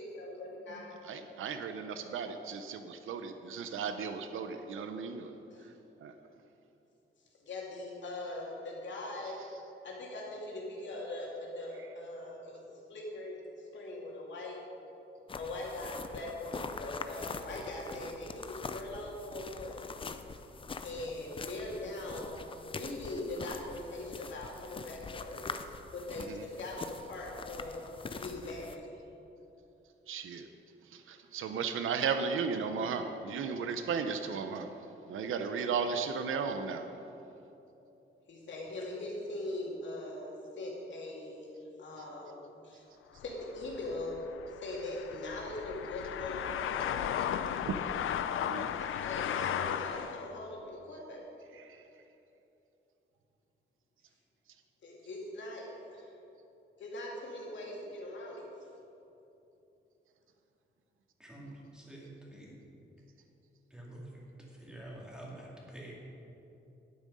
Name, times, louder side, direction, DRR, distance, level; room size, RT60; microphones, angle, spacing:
voice 1, 0.0-0.9 5.5-5.7 7.4-9.6 9.8-14.6 15.4-19.8 20.8-25.4 25.9-26.8 27.1-27.9 28.2-28.9 38.3-41.5 41.8-42.8 43.2-44.2 44.5-47.8 48.8-51.2 54.8-56.1 56.8-58.4, left 2 dB, 65° left, -3 dB, 2.5 m, -41 dB
voice 2, 1.0-5.4 6.0-6.1 26.3-26.4 30.1-30.5 30.9-34.7 35.1-36.9 47.7-47.8 48.4-48.7 51.5-51.8, right 6 dB, 85° right, 8 dB, 0.6 m, -35 dB
sound 1, 15.3-28.8, left 4 dB, 25° left, 0.4 m, -44 dB
sound 2, 43.2-50.3, left 9 dB, 90° left, 0.5 m, -35 dB
voice 3, 61.2-62.6 63.7-64.2 64.5-65.9, right 1 dB, 5° right, -4 dB, 2.3 m, -48 dB
11.0 x 8.4 x 5.4 m, 3.0 s
wide cardioid pair, 140°, 20 cm